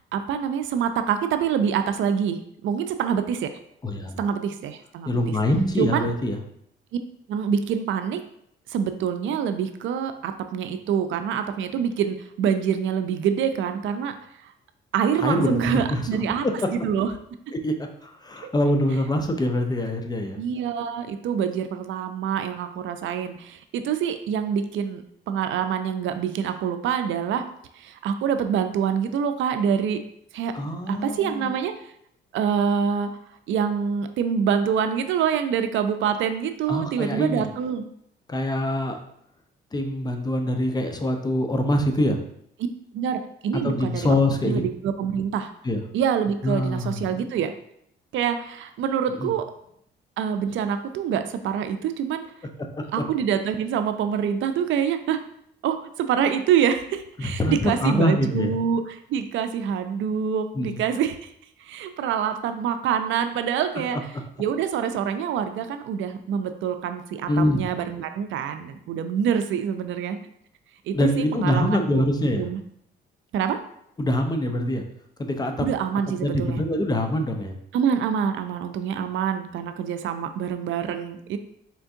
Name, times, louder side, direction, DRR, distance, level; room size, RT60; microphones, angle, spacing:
voice 1, 0.1-3.5 4.2-5.2 5.8-6.1 7.3-8.2 8.7-14.1 14.9-16.5 16.7-17.1 20.4-27.4 27.8-30.0 30.3-30.5 30.9-31.9 32.3-33.1 33.5-37.9 42.9-44.1 44.4-45.5 45.9-47.5 48.1-49.4 50.2-52.2 52.9-55.2 55.6-61.3 61.6-64.1 64.4-70.2 70.9-72.0 72.3-72.6 73.3-73.6 75.6-76.6 77.7-81.4, right 7 dB, 75° right, 8 dB, 0.4 m, -26 dB
voice 2, 3.8-4.2 5.1-6.4 15.2-16.1 16.4-16.5 17.5-20.4 30.5-31.5 36.7-37.5 38.3-39.0 39.7-42.2 43.5-44.6 45.6-45.8 46.4-47.1 49.2-49.3 52.6-52.9 57.2-58.6 60.6-60.8 67.3-67.7 70.9-72.5 74.0-74.8 75.2-75.7 76.2-77.6, left 1 dB, 20° left, 5 dB, 0.6 m, -24 dB
4.4 x 3.4 x 2.7 m, 0.71 s
cardioid pair, 90°, 20 cm